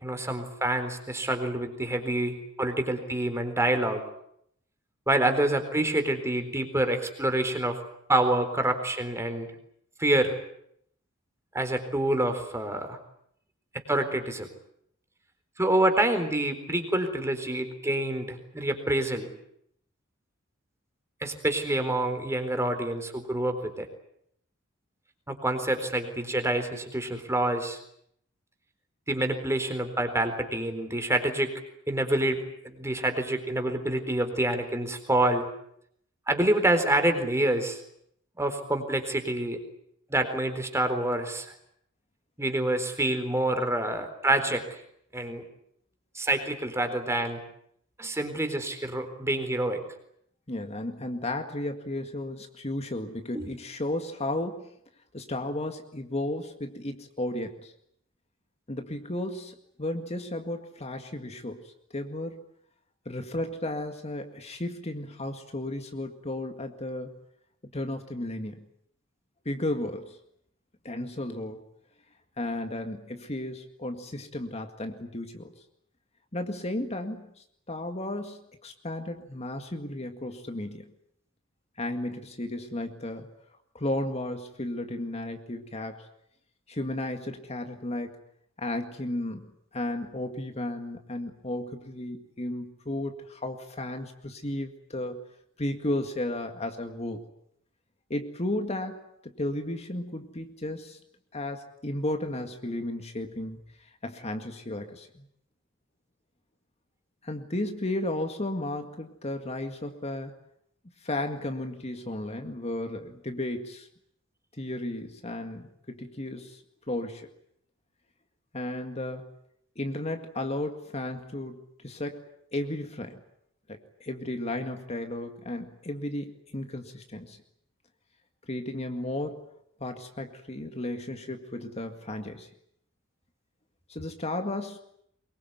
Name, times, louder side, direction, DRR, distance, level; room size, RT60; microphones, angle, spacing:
voice 1, 0.0-4.0 5.1-7.8 8.1-9.5 10.0-10.3 11.5-13.0 13.7-14.5 15.6-19.3 21.2-23.9 25.3-27.8 29.1-31.5 31.9-35.5 36.3-37.8 38.4-39.6 40.1-41.5 42.4-44.8 45.1-45.4 46.1-47.4 48.0-49.8 53.3-53.5, right 1 dB, 15° right, 7 dB, 4.0 m, -27 dB
voice 2, 50.5-54.7 55.1-57.7 58.7-62.4 63.1-67.2 67.7-68.6 69.5-70.2 70.8-71.7 72.4-75.5 76.3-80.9 81.8-83.3 83.7-86.1 86.7-88.2 88.6-95.2 95.6-97.2 98.1-101.0 101.3-103.6 104.0-105.3 107.2-110.3 111.0-113.9 114.6-116.6 116.9-117.3 118.5-119.2 119.8-123.2 123.7-127.4 128.5-129.4 129.8-132.5 133.9-134.8, left 1 dB, 30° left, 6 dB, 2.0 m, -34 dB
24.0 x 22.5 x 9.3 m, 0.71 s
head